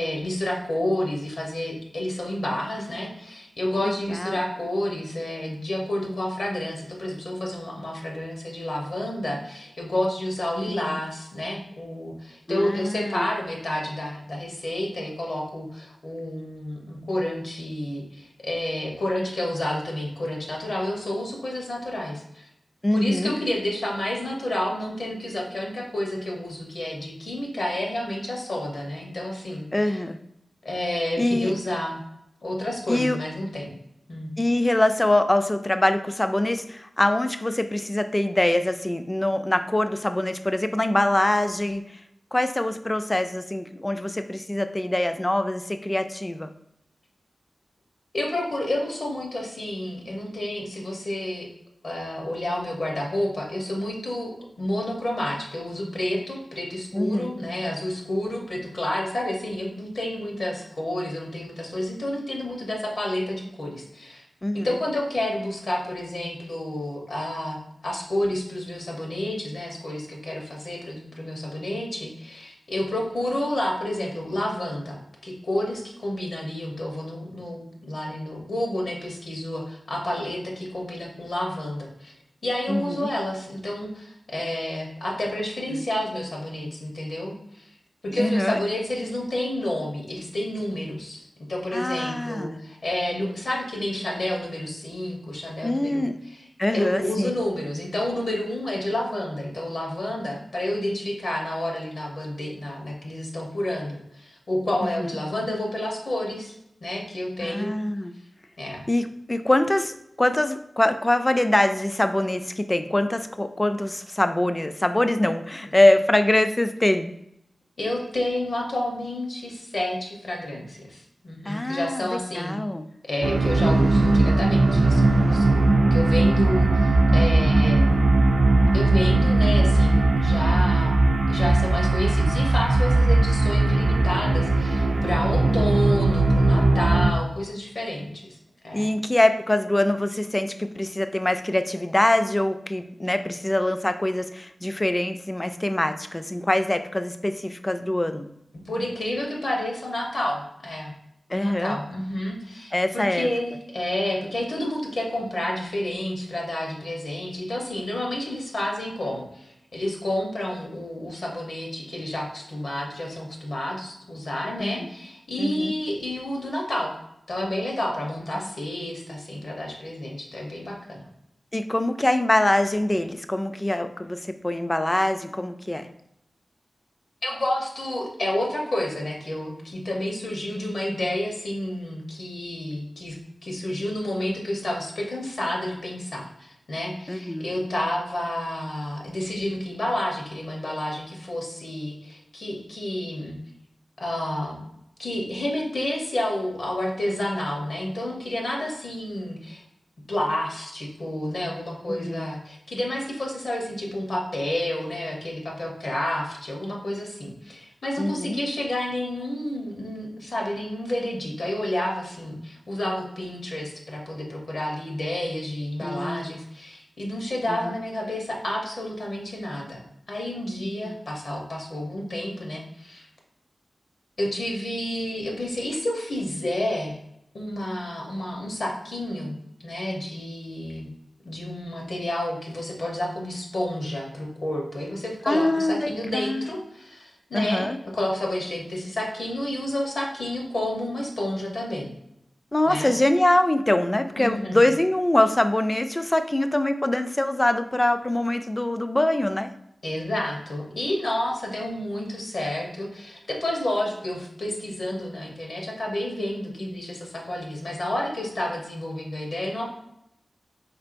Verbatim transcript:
é, misturar cores e fazer... Eles são em barras, né? Eu gosto de Legal. misturar cores é, de acordo com a fragrância. Então, por exemplo, se eu vou fazer uma, uma fragrância de lavanda, eu gosto de usar o lilás, né? O, então, eu, eu separo metade da, da receita e coloco um, um corante... É, corante que é usado também, corante natural. Eu só uso coisas naturais. Por uhum. isso que eu queria deixar mais natural, não tendo que usar. Porque a única coisa que eu uso que é de química é realmente a soda, né? Então, assim, uhum. é, eu e... queria usar... outras coisas, e, mas não tem. Hum. E em relação ao, ao seu trabalho com sabonetes, aonde que você precisa ter ideias, assim, no, na cor do sabonete, por exemplo, na embalagem? Quais são os processos, assim, onde você precisa ter ideias novas e ser criativa? Eu procuro, eu não sou muito assim, eu não tenho, se você uh, olhar o meu guarda-roupa, eu sou muito monocromática. Eu uso preto, preto escuro, uhum. né, azul escuro, preto claro, sabe assim? Eu não tenho muitas cores, eu não tenho muitas cores, então eu não entendo muito dessa paleta de cores. Uhum. Então, quando eu quero buscar, por exemplo, a, as cores para os meus sabonetes, né, as cores que eu quero fazer para o meu sabonete, eu procuro lá, por exemplo, lavanda, que cores que combinariam. Então, eu vou no, no, lá no Google, né, pesquiso a paleta que combina com lavanda. E aí eu uhum. uso elas. Então, é, até para diferenciar os meus sabonetes, entendeu? Porque uhum. os meus sabonetes, eles não têm nome, eles têm números. Então, por exemplo, ah. é, sabe que nem Chanel número cinco, Chanel uhum. número um? Eu uhum, uso sim. números. Então, o número um é de lavanda. Então, lavanda, para eu identificar na hora ali na bandeira, na, na que eles estão curando, o qual uhum. é o de lavanda, eu vou pelas cores, né, que eu tenho. Ah. É. E, e quantas, quantas, qual, qual a variedade de sabonetes que tem? Quantas, quantos sabores, sabores não, é, fragrâncias tem? Eu tenho atualmente sete fragrâncias. Uhum, ah, que já são legal. assim, é, que eu já uso diretamente. Isso, isso. Que eu vendo, é, eu vendo, né, assim, já, já são mais conhecidos. E faço essas edições limitadas para outono, para o Natal, coisas diferentes. É. E em que épocas do ano você sente que precisa ter mais criatividade ou que, né, precisa lançar coisas diferentes e mais temáticas? Em quais épocas específicas do ano? Por incrível que pareça, o Natal. É, uhum. Natal. Uhum. Essa porque, época. É, porque aí todo mundo quer comprar diferente para dar de presente. Então, assim, normalmente eles fazem como? Eles compram o, o sabonete que eles já acostumados, já são acostumados a usar, né? E, uhum. e o do Natal. Então é bem legal para montar a cesta, assim, para dar de presente. Então é bem bacana. E como que é a embalagem deles? Como que é o que você põe a embalagem? Como que é? Eu gosto, é outra coisa, né, que, eu, que também surgiu de uma ideia, assim, que, que, que surgiu no momento que eu estava super cansada de pensar, né? Uhum. Eu tava decidindo que embalagem, queria uma embalagem que fosse, que, que, uh, que remetesse ao, ao artesanal, né? Então eu não queria nada assim... plástico, né, alguma coisa, uhum. queria mais que fosse, sabe assim, tipo um papel, né, aquele papel craft, alguma coisa assim, mas não uhum. conseguia chegar em nenhum, sabe, nenhum veredito. Aí eu olhava assim, usava o Pinterest para poder procurar ali ideias de embalagens, uhum. e não chegava uhum. na minha cabeça absolutamente nada. Aí um dia, passou, passou algum tempo, né, eu tive, eu pensei, e se eu fizer uma, uma, um saquinho, né, de, de um material que você pode usar como esponja para o corpo. Aí você coloca ah, o saquinho legal. dentro, né? Uhum. Eu coloco o sabonete dentro desse saquinho e usa o saquinho como uma esponja também. Nossa, é. genial então, né? Porque uhum. é dois em um, é o sabonete e o saquinho também podendo ser usado para o momento do, do banho, né? Exato. E, nossa, deu muito certo. Depois, lógico, eu pesquisando na internet, acabei vendo que existe essas sacolinhas. Mas na hora que eu estava desenvolvendo a ideia, não,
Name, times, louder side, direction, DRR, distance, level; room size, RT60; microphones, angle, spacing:
voice 1, 0.0-22.5 22.9-30.0 30.6-32.0 32.4-33.7 34.1-34.3 48.1-51.5 51.8-54.3 54.6-64.2 64.6-82.1 82.4-87.7 88.1-96.1 96.7-106.5 106.8-107.8 108.6-108.8 117.8-122.6 123.1-125.6 125.9-127.8 128.7-138.2 138.6-138.9 148.5-150.9 151.3-166.9 167.3-171.1 177.2-183.1 183.4-193.4 194.0-194.6 195.0-199.6 200.1-219.8 220.1-223.1 224.2-227.0 227.3-230.9 231.2-241.9 242.7-242.9 244.1-244.6 249.8-259.6, left 1 dB, 70° left, 0 dB, 0.9 m, -30 dB
voice 2, 3.8-4.4 10.7-11.0 12.5-13.3 22.8-23.3 29.7-30.2 31.2-31.5 32.9-33.2 34.4-42.0 42.3-46.5 56.9-57.4 64.4-64.7 82.7-83.1 85.7-85.8 88.1-88.6 91.7-92.6 95.6-96.2 96.6-97.3 104.8-105.2 107.4-108.1 108.9-117.1 121.5-122.9 135.4-135.8 138.7-148.3 151.3-151.8 152.7-153.3 164.6-164.9 165.4-165.7 171.5-175.9 187.1-187.5 201.9-202.3 208.0-208.4 215.8-216.3 217.5-217.7 220.9-221.0 235.2-236.5 237.3-237.8 242.5-249.5, left 1 dB, 20° left, 9 dB, 0.3 m, -24 dB
sound 1, 123.2-137.1, right 2 dB, 65° right, 0.3 m, -19 dB
4.4 x 3.6 x 2.5 m, 0.79 s
wide cardioid pair, 95°, 0 cm